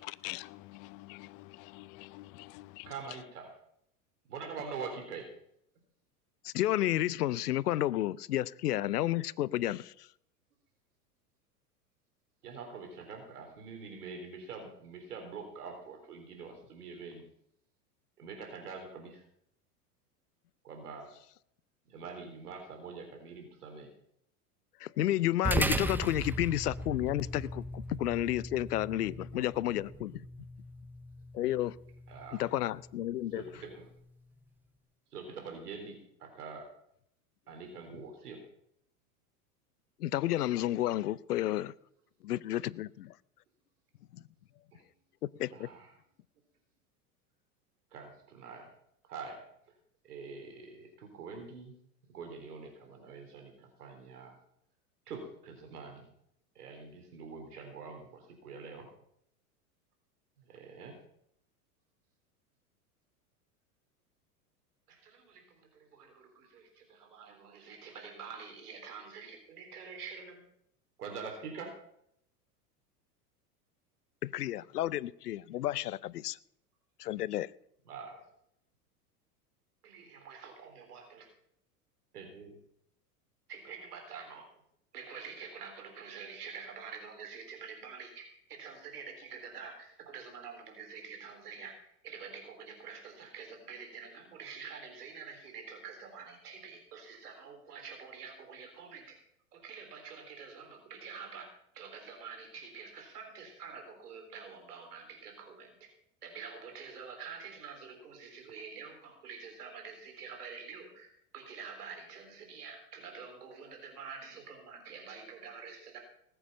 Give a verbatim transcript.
kama ita. Mbona kama mna uhakika hiyo? Sioni response imekuwa ndogo, sijasikia na au mimi sikuwepo jana. Jana hapo nimechanganya, mimi nimesha nimesha block hapo watu wengine wasitumie vile. Nimeweka tangazo kabisa kwamba jamani Ijumaa saa moja kamili msamehe. Mimi Ijumaa nikitoka tu kwenye kipindi saa kumi, yani sitaki kuna nili sasa kanali moja kwa moja nakuja. Kwa hiyo nitakuwa na ndio sio kitakuwa nijeni aka anika nguo sio. Nitakuja na mzungu wangu, kwa hiyo vitu vyote vyote. Kazi tunayo. Haya. Eh tuko wengi, ngoja nione kama naweza nikafanya tu tazamani. Eh hizi ndio mchango wangu kwa siku ya leo. Eh Kwanza nasikika? Clear, loud and clear, mubashara kabisa. Tuendelee. Ba. Eh. Siku ya Jumatano. Ni kualike kuna kudukuza licha ya habari za magazeti mbalimbali ya Tanzania dakika kadhaa na kutazama namna magazeti ya Tanzania yalibandikwa kwenye kurasa zake za mbele jana na kulishikana zaina na hii nitoka zamani T V. Usisahau kuacha maoni yako kwenye comment kwa kile ambacho unakitazama kupitia hapa Toka Zamani T V. Asante sana kwa kuwa mdau ambao unaandika comment. Na bila kupoteza wakati tunaanza rukuzi siku hii leo kwa kulitazama gazeti ya Habari Leo kwa kila habari Tanzania. Tunapewa nguvu na The Mart Supermarket ambayo ipo Dar es Salaam.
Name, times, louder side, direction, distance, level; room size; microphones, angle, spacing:
voice 1, 0.0-2.9, left 20 dB, 45° left, 0.7 m, -46 dB
voice 2, 2.8-3.5 4.3-5.3 12.4-17.2 18.2-19.3 20.6-21.1 21.9-23.9 32.1-32.5 33.3-33.9 35.1-36.7 37.5-38.4 44.7-44.8 45.5-45.9 47.9-48.7 49.0-49.4 50.0-51.7 52.1-54.4 55.1-56.0 56.5-58.9 60.4-61.0 64.9-70.4 71.0-71.7 77.9-78.2 79.8-81.3 82.1-82.6 83.5-84.5 84.9-99.2 99.5-105.9 106.2-116.0, right 5 dB, 80° right, 4.0 m, -46 dB
voice 3, 6.4-10.1 24.8-30.2 31.3-31.8 32.4-33.4 40.0-41.7 42.2-43.1 45.2-45.7 74.2-76.4 77.0-77.5, left 14 dB, 80° left, 0.7 m, -31 dB
sound 1, 25.4-34.1, right 2 dB, 5° right, 0.4 m, -38 dB
19.5 x 7.9 x 5.7 m
hypercardioid pair, 95°, 46 cm